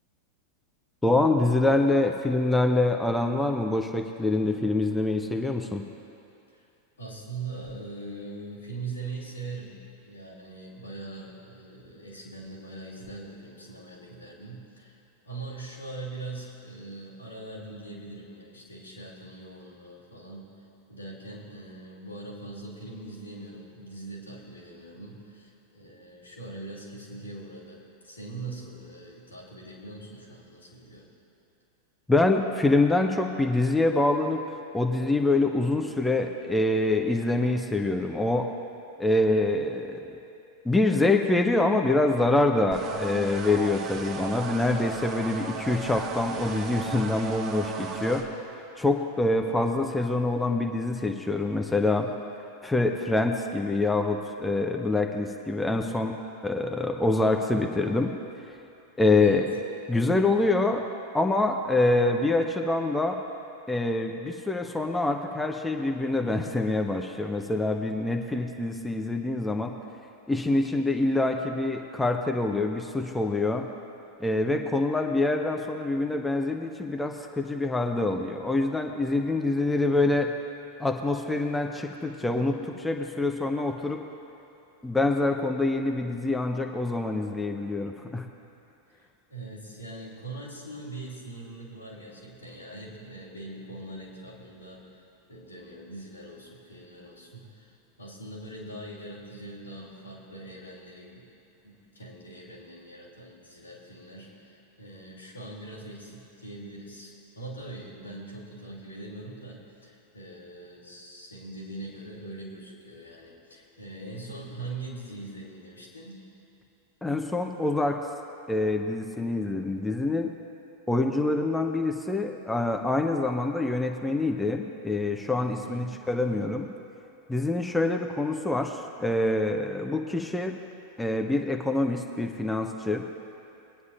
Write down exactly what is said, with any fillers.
Doğan dizilerle, filmlerle aran var mı? Boş vakitlerinde film izlemeyi seviyor musun? Aslında e, film izlemeyi severim. Yani bayağı e, eskiden de bayağı izlerdim film, sinemaya da giderdim. Ama şu ara biraz e, ara verdim diyebilirim ya. İşte iş hayatının yoğunluğu falan derken e, bu ara fazla film izleyemiyorum. Dizi de takip edemiyorum. E, şu ara biraz kesintiye uğradı. Senin nasıl e, takip edebiliyor musun şu an? Nasıl gidiyor? Ben filmden çok bir diziye bağlanıp o diziyi böyle uzun süre e, izlemeyi seviyorum. O e, bir zevk veriyor ama biraz zarar da e, veriyor tabii bana. Neredeyse böyle bir iki üç haftam o dizi yüzünden bomboş geçiyor. Çok e, fazla sezonu olan bir dizi seçiyorum. Mesela F- Friends gibi yahut e, Blacklist gibi en son e, Ozarks'ı bitirdim. Ee, Evet. Güzel oluyor ama e, bir açıdan da e, bir süre sonra artık her şey birbirine benzemeye başlıyor. Mesela bir Netflix dizisi izlediğin zaman işin içinde illaki bir kartel oluyor, bir suç oluyor. E, ve konular bir yerden sonra birbirine benzediği için biraz sıkıcı bir halde alıyor. O yüzden izlediğim dizileri böyle atmosferinden çıktıkça, unuttukça bir süre sonra oturup benzer konuda yeni bir diziyi ancak o zaman izleyebiliyorum. Evet, yani konu açısından bir sınırlılık var gerçekten ya. Hep e, belli konular etrafında e, dönüyor. Diziler olsun, filmler olsun. Aslında böyle daha yaratıcı, daha farklı evrenleri, kendi evrenlerini yaratan diziler, filmler e, şu an biraz eksik diyebiliriz. Ama tabii ben çok da takip edemiyorum da e, senin dediğine göre öyle gözüküyor yani. E, en son hangi dizi izledin demiştin? En son Ozark e, dizisini izledim. Dizinin oyuncularından birisi a- aynı zamanda yönetmeniydi. E, şu an ismini çıkaramıyorum. Dizinin şöyle bir konusu var. E, bu kişi e, bir ekonomist, bir finansçı.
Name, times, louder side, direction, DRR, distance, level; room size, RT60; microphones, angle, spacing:
voice 1, 1.0-5.8 32.1-34.4 34.7-38.5 39.0-40.1 40.6-48.3 48.8-52.1 52.6-56.1 56.4-58.1 59.0-59.5 59.9-60.8 61.1-63.2 63.7-69.7 70.3-73.7 74.2-80.3 80.8-84.0 84.8-88.3 117.0-118.0 118.5-120.3 120.9-126.7 127.3-130.5 131.0-133.1, left 2 dB, 5° left, 3 dB, 0.7 m, -25 dB
voice 2, 7.0-15.0 15.2-20.5 20.9-31.1 59.2-59.4 88.9-89.0 89.3-94.8 95.3-97.7 98.0-101.3 101.6-116.2 125.4-126.0, right 2 dB, 80° left, -6 dB, 2.7 m, -42 dB
sound 1, 42.7-48.2, right 4 dB, 35° right, 1.4 m, -35 dB
22.0 x 9.5 x 2.5 m, 2.8 s
figure-of-eight pair, 90°, 0 cm